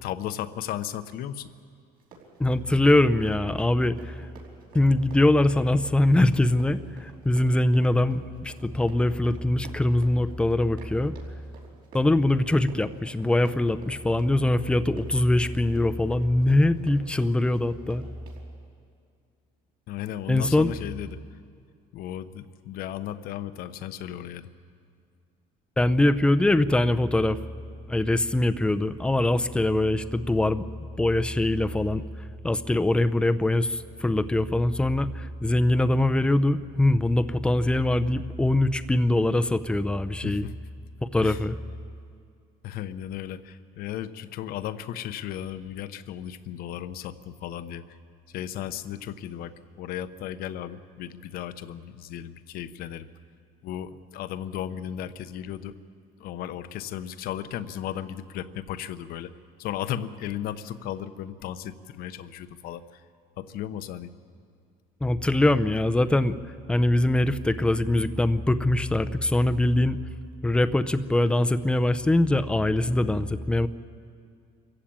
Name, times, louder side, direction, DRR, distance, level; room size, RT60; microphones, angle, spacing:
voice 1, 0.0-1.5 19.9-21.2 21.9-24.5 40.2-40.5 41.2-41.4 42.6-48.0 48.3-53.1 53.6-55.7 56.2-59.3 59.6-63.0 63.4-64.1, left 11 dB, 65° left, 12 dB, 0.9 m, -35 dB
Run, 2.0-18.4, right 4 dB, 65° right, 5.0 m, -50 dB
voice 2, 2.4-4.2 4.7-11.1 11.9-18.0 20.3-20.7 25.8-27.4 27.9-30.7 31.0-32.0 32.4-40.4 41.1-41.5 65.0-66.4 66.7-70.0 70.4-73.7, left 1 dB, 5° left, 12 dB, 0.6 m, -23 dB
25.5 x 15.0 x 8.7 m, 2.2 s
cardioid pair, 130°, 17 cm